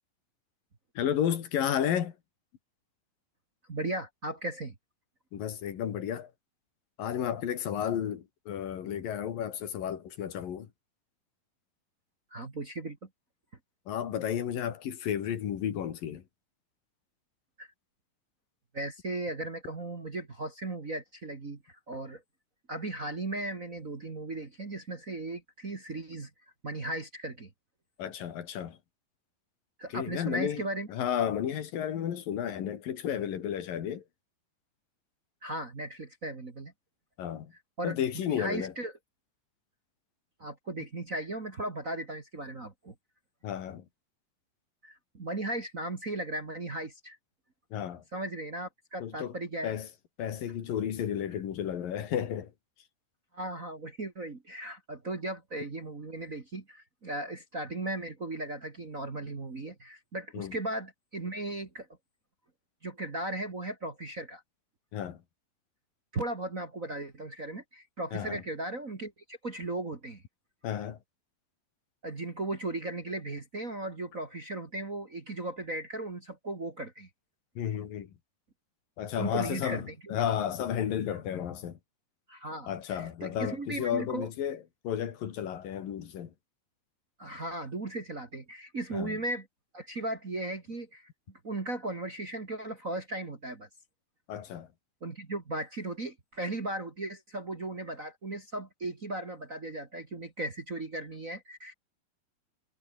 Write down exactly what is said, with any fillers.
Hello दोस्त, क्या हाल है। बढ़िया। आप कैसे हैं? बस एकदम बढ़िया। आज मैं आपके लिए एक सवाल अ, लेके आया हूँ। मैं आपसे सवाल पूछना चाहूंगा। हाँ, पूछिए बिल्कुल। आप बताइए मुझे, आपकी फेवरेट मूवी कौन सी है। वैसे अगर मैं कहूँ, मुझे बहुत सी मूवियाँ अच्छी लगी। और अभी हाल ही में मैंने दो तीन मूवी देखी हैं, जिसमें से एक थी सीरीज मनी हाइस्ट करके। अच्छा अच्छा। तो ठीक आपने है। सुना है मनी इसके बारे में? हाँ, मनी हाइस्ट के बारे में मैंने सुना है। नेटफ्लिक्स पे अवेलेबल है शायद ये। हाँ, नेटफ्लिक्स पे अवेलेबल है। हाँ, पर और देखी नहीं मनी है मैंने। हाइस्ट आपको देखनी चाहिए, और मैं थोड़ा बता देता हूँ इसके बारे में आपको। हाँ हाँ। मनी हाइस्ट नाम से ही लग रहा है, मनी हाइस्ट। हाँ, समझ रहे हैं ना आप इसका कुछ तो तात्पर्य क्या है? पैस, पैसे की चोरी से रिलेटेड मुझे लग रहा है। हाँ हाँ, वही वही। तो जब ये मूवी मैंने देखी, स्टार्टिंग में मेरे को भी लगा था कि नॉर्मल ही मूवी है। बट उसके हम्म। बाद इनमें एक जो किरदार है वो है प्रोफेसर का। हाँ थोड़ा बहुत मैं आपको बता देता हूँ इसके बारे में। हाँ। प्रोफेसर का हाँ किरदार है, उनके नीचे कुछ लोग होते हैं हाँ। जिनको वो चोरी करने के लिए भेजते हैं, और जो प्रोफेसर होते हैं वो एक ही जगह पे बैठकर उन सबको वो करते हैं, हम्म हम्म, हम्म। अच्छा, उनको वहां से लीड सब। करते हैं कि हाँ, सब हैंडल करते हैं वहां से। हाँ। अच्छा, तो इस मतलब मूवी किसी में और मेरे को को बेच के प्रोजेक्ट खुद चलाते हैं दूर से। हाँ, दूर से चलाते हैं। इस मूवी हाँ। में अच्छी बात यह है कि उनका कॉन्वर्सेशन केवल फर्स्ट टाइम होता है बस। अच्छा। उनकी जो बातचीत होती है पहली बार होती है, सब वो जो उन्हें बता उन्हें सब एक ही बार में बता दिया जाता है कि उन्हें कैसे चोरी करनी है।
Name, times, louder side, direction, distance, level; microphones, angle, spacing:
voice 1, 1.0-2.2 5.3-6.3 7.0-10.7 13.9-16.2 28.0-28.8 29.9-30.6 30.9-34.0 37.2-37.5 37.8-38.7 43.4-43.9 47.7-48.0 49.0-49.3 49.6-49.9 50.2-52.5 60.3-60.6 64.9-65.2 68.1-68.4 70.6-71.0 77.6-78.1 79.0-81.8 82.7-86.3 88.9-89.2 94.3-94.7, left 9 dB, 75° left, 3.8 m, -32 dB
voice 2, 3.7-4.7 12.3-13.0 17.6-17.7 18.7-22.2 22.7-26.3 26.6-27.5 29.8-30.9 35.4-36.7 37.8-38.9 40.4-42.9 44.8-47.2 48.1-49.7 53.3-61.9 62.8-64.4 66.1-70.2 72.0-77.1 79.2-79.9 82.3-84.3 87.2-89.5 89.7-91.1 91.4-93.7 95.0-101.7, right 2 dB, 30° right, 1.9 m, -37 dB
omnidirectional pair, 4.1 m